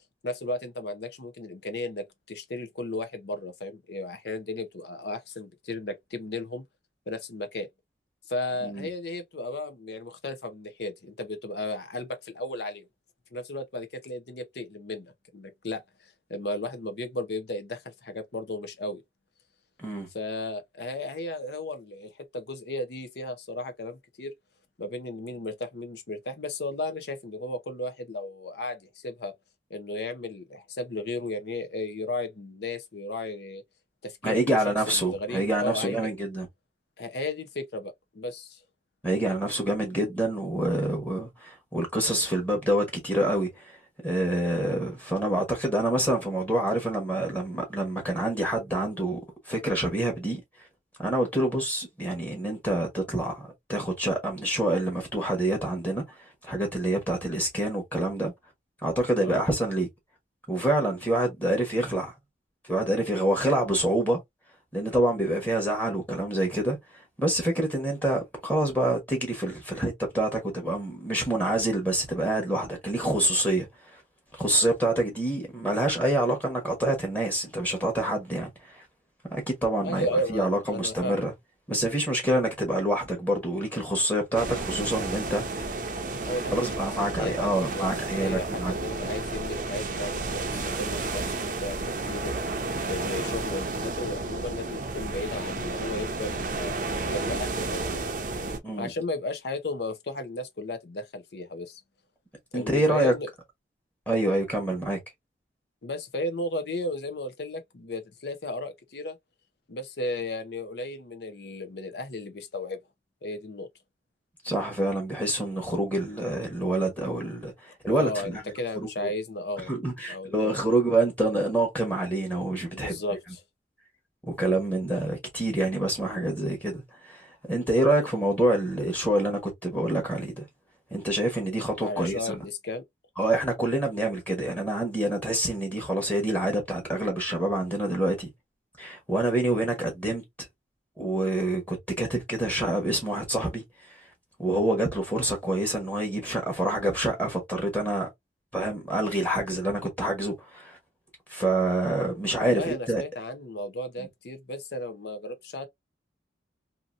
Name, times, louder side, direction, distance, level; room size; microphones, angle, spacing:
voice 1, 0.2-6.6 7.1-7.7 8.3-12.8 13.3-19.0 20.1-24.3 24.8-29.3 29.7-33.6 34.0-34.5 34.9-36.1 37.0-38.6 59.2-59.4 79.8-81.2 86.2-98.1 98.8-101.8 102.5-103.3 105.8-109.2 109.7-112.8 113.2-113.7 117.9-119.7 120.1-120.6 122.7-123.4 131.8-132.8 152.4-155.7, left 2 dB, 65° left, 0.7 m, -34 dB
voice 2, 34.2-36.5 39.0-43.8 44.0-49.2 49.4-50.4 51.0-58.3 58.8-59.9 60.5-62.1 62.6-64.2 64.7-73.7 73.9-74.0 74.3-78.8 79.3-81.3 81.7-85.8 86.5-88.7 89.0-89.1 98.6-98.9 102.5-103.1 104.1-105.0 114.4-118.4 118.8-119.1 119.7-123.0 124.3-130.4 130.9-132.3 133.2-138.3 138.8-140.2 141.0-143.6 143.9-144.0 144.4-148.1 148.5-150.8 151.3-153.0 154.0-154.1, right 1 dB, 10° left, 1.1 m, -27 dB
sound 1, 84.4-98.6, right 3 dB, 50° right, 0.6 m, -32 dB
2.8 x 2.7 x 2.5 m
head